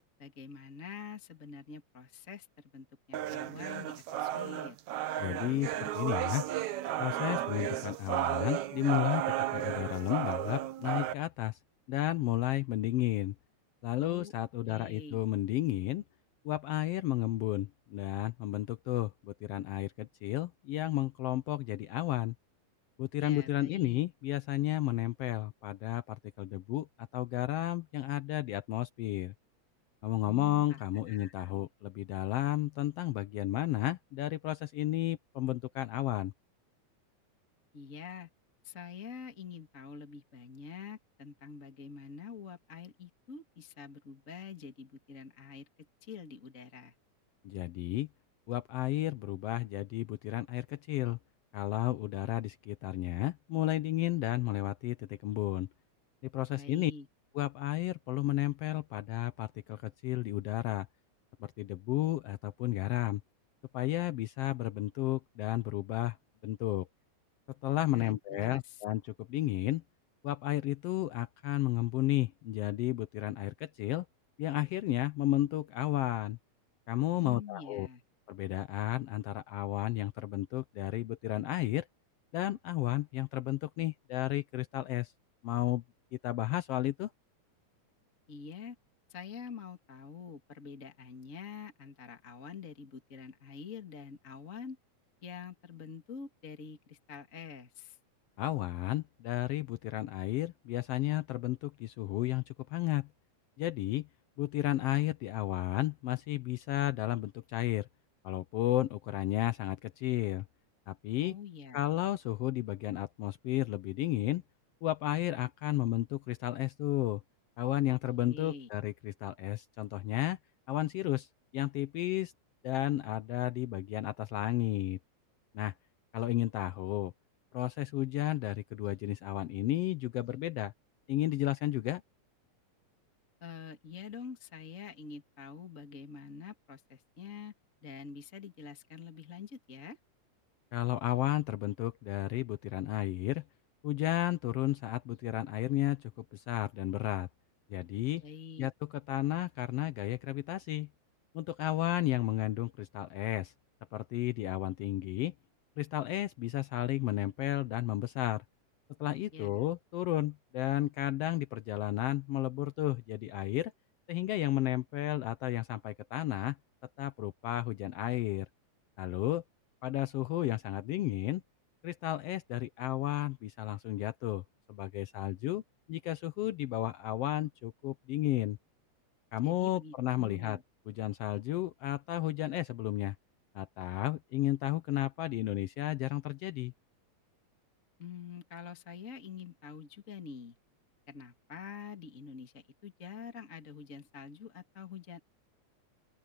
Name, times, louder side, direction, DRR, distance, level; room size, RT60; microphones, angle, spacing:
voice 1, 0.2-2.5 2.7-4.8 14.0-14.3 14.6-15.2 23.2-24.0 30.2-30.8 31.1-31.7 37.7-38.3 38.6-45.7 46.0-46.9 56.5-57.1 67.8-68.8 77.2-78.0 88.3-88.8 89.1-94.8 95.2-98.0 111.2-111.8 117.9-118.0 118.2-118.7 133.4-137.5 137.8-140.0 148.2-148.7 159.3-159.6 179.4-180.6 188.0-190.6 191.1-195.2, left 6 dB, 30° left, 1.9 m, -46 dB
sound 1, 3.1-11.1, right 13 dB, 75° right, 2.2 m, -34 dB
voice 2, 5.2-6.5 7.0-11.6 11.9-13.3 13.8-16.0 16.4-22.3 23.0-26.9 27.1-29.3 30.0-36.3 47.4-48.1 48.5-51.2 51.5-55.7 56.2-56.9 57.3-60.9 61.4-63.2 63.7-66.2 66.4-66.9 67.6-69.8 70.2-74.0 74.4-76.4 76.9-77.9 78.3-81.9 82.3-85.1 85.4-85.8 86.2-87.1 98.4-103.1 103.6-104.1 104.4-107.9 108.2-110.4 110.9-111.3 111.7-114.4 114.8-117.2 117.6-120.4 120.7-121.3 121.5-122.3 122.6-125.0 125.5-125.7 126.1-127.1 127.5-130.7 131.1-132.0 140.7-143.4 143.8-147.3 147.7-148.2 148.6-150.9 151.3-153.5 153.9-155.3 155.8-158.4 159.0-163.7 164.1-166.6 167.0-168.5 169.0-169.4 169.8-171.4 171.8-174.4 174.7-175.6 175.9-178.6 179.3-180.6 180.9-183.1 183.5-186.7, left 15 dB, 80° left, 1.4 m, -33 dB
open air
omnidirectional pair, 3.4 m